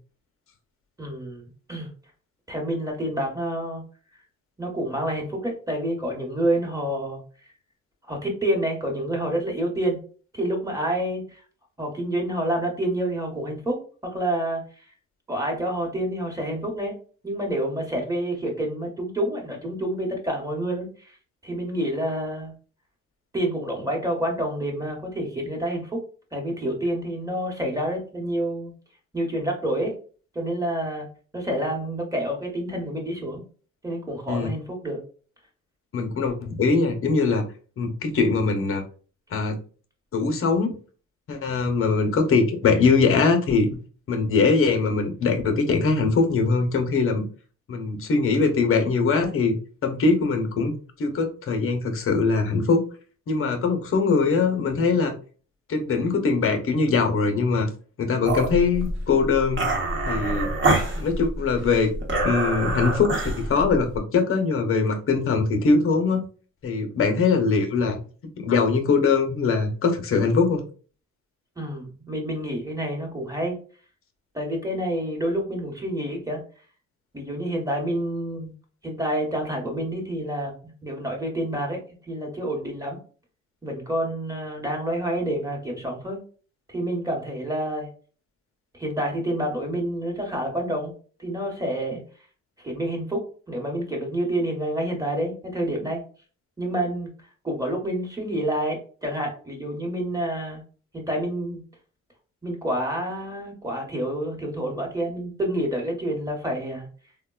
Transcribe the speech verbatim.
Ừm, theo mình là tiền bạc nó nó cũng mang lại hạnh phúc đấy, tại vì có những người họ họ thích tiền này, có những người họ rất là yêu tiền, thì lúc mà ai họ kinh doanh họ làm ra tiền nhiều thì họ cũng hạnh phúc, hoặc là có ai cho họ tiền thì họ sẽ hạnh phúc này. Nhưng mà nếu mà xét về khía cạnh mà chung chung ấy, nói chung chung về tất cả mọi người luôn, thì mình nghĩ là tiền cũng đóng vai trò quan trọng để mà có thể khiến người ta hạnh phúc, tại vì thiếu tiền thì nó xảy ra rất là nhiều nhiều chuyện rắc rối ấy. Cho nên là nó sẽ làm nó kéo cái tinh thần của mình đi xuống, cho nên cũng khó mà Ừm. hạnh phúc được. Mình cũng đồng ý nha, giống như là, ừm, cái chuyện mà mình, à, à, đủ sống, a, mà mình có tiền bạc dư dả thì mình dễ dàng mà mình đạt được cái trạng thái hạnh phúc nhiều hơn. Trong khi là mình suy nghĩ về tiền bạc nhiều quá thì tâm trí của mình cũng chưa có thời gian thực sự là hạnh phúc. Nhưng mà có một số người á, mình thấy là trên đỉnh của tiền bạc, kiểu như, giàu rồi nhưng mà người ta vẫn cảm thấy cô đơn. Thì nói chung là về, ừm, hạnh phúc thì có về mặt vật chất á, nhưng mà về mặt tinh thần thì thiếu thốn á. Thì bạn thấy là liệu là giàu nhưng cô đơn là có thực sự hạnh phúc hông? Ừm, mình mình nghĩ cái này nó cũng hay, tại vì cái này đôi lúc mình cũng suy nghĩ kìa. Ví dụ như hiện tại mình hiện tại trạng thái của mình đi thì là, nếu mà nói về tiền bạc ấy thì là chưa ổn định lắm, vẫn còn à, đang loay hoay để mà kiếm sống thôi. Thì mình cảm thấy là hiện tại thì tiền bạc đối với mình rất là khá là quan trọng, thì nó sẽ khiến mình hạnh phúc nếu mà mình kiếm được nhiều tiền hiện ngay ngay hiện tại đấy, cái thời điểm này. Nhưng mà cũng có lúc mình suy nghĩ lại, chẳng hạn ví dụ như mình à, hiện tại mình mình quá quá thiếu thiếu thốn quá kia, mình từng nghĩ tới cái chuyện là phải à,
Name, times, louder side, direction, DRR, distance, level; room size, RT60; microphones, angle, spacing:
voice 1, 1.0-1.9 2.5-3.8 4.6-7.2 8.1-10.0 10.3-11.4 11.8-13.8 14.1-14.6 15.3-17.0 17.2-21.2 21.4-22.5 23.3-26.0 26.3-28.7 29.1-30.0 30.3-31.1 31.3-33.4 33.8-35.0 71.6-73.5 74.3-76.4 77.1-78.5 78.8-81.8 82.1-83.0 83.6-86.2 86.7-87.9 88.7-90.9 91.2-92.0 92.6-96.0 96.6-97.1 97.4-100.6 100.9-101.6 102.4-106.9, right 1 dB, 10° right, 1 dB, 1.1 m, -28 dB
voice 2, 35.9-37.4 37.8-38.8 39.3-39.6 40.1-40.7 41.3-43.7 44.1-47.3 47.7-49.6 49.8-50.7 51.0-52.9 53.3-55.1 55.7-57.7 58.0-59.6 60.1-60.5 61.0-66.2 66.6-68.0 68.4-70.6, left 4 dB, 45° left, 4 dB, 0.8 m, -22 dB
sound 1, 58.2-64.0, right 2 dB, 40° right, 1.0 m, -26 dB
3.5 x 2.2 x 2.3 m, 0.40 s
cardioid pair, 90°, 30 cm